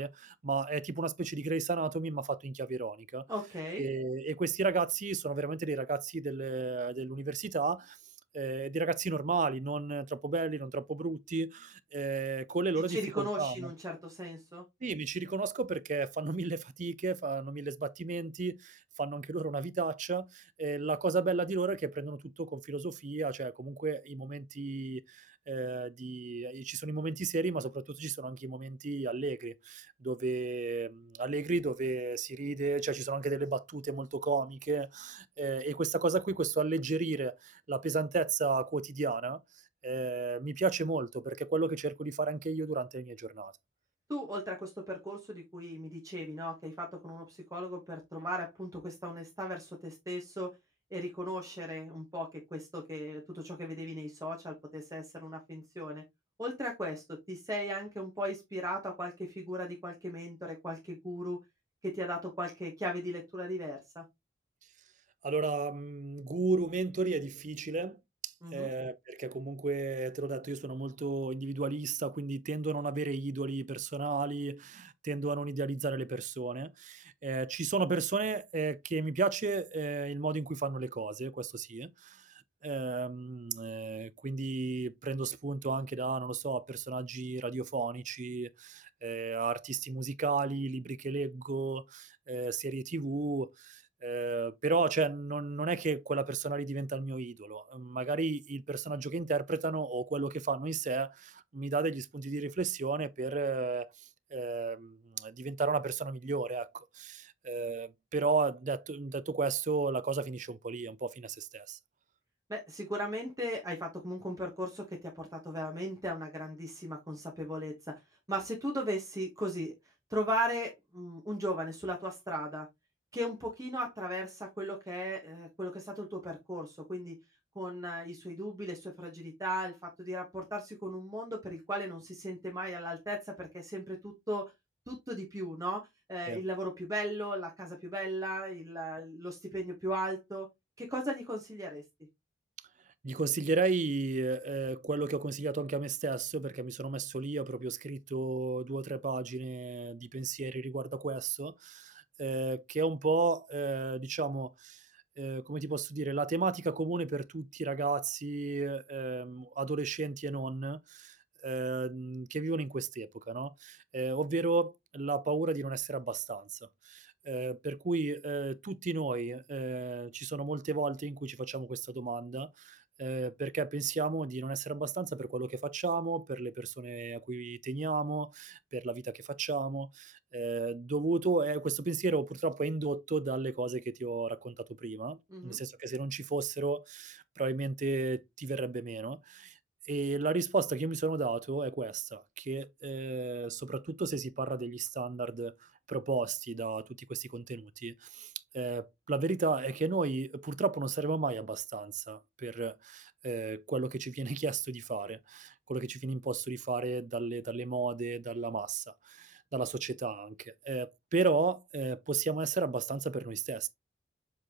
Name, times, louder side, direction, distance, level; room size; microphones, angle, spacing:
voice 1, 0.0-3.2 3.8-8.0 8.3-13.7 14.8-39.4 39.8-43.5 65.2-68.0 68.5-82.2 82.6-103.9 104.3-111.8 136.3-136.4 143.0-154.8 155.2-161.2 161.4-166.6 166.9-189.5 189.9-195.5 195.9-213.7, right 3 dB, 40° right, 0.5 m, -33 dB
voice 2, 3.3-3.8 12.9-14.6 44.1-50.5 50.9-56.0 56.4-61.4 61.8-64.0 68.4-68.7 112.5-118.0 118.3-119.7 120.1-122.7 123.1-127.1 127.5-134.5 134.9-140.5 140.8-141.8 185.3-185.6, equal, 15° right, 1.4 m, -37 dB
7.5 x 4.5 x 3.0 m
head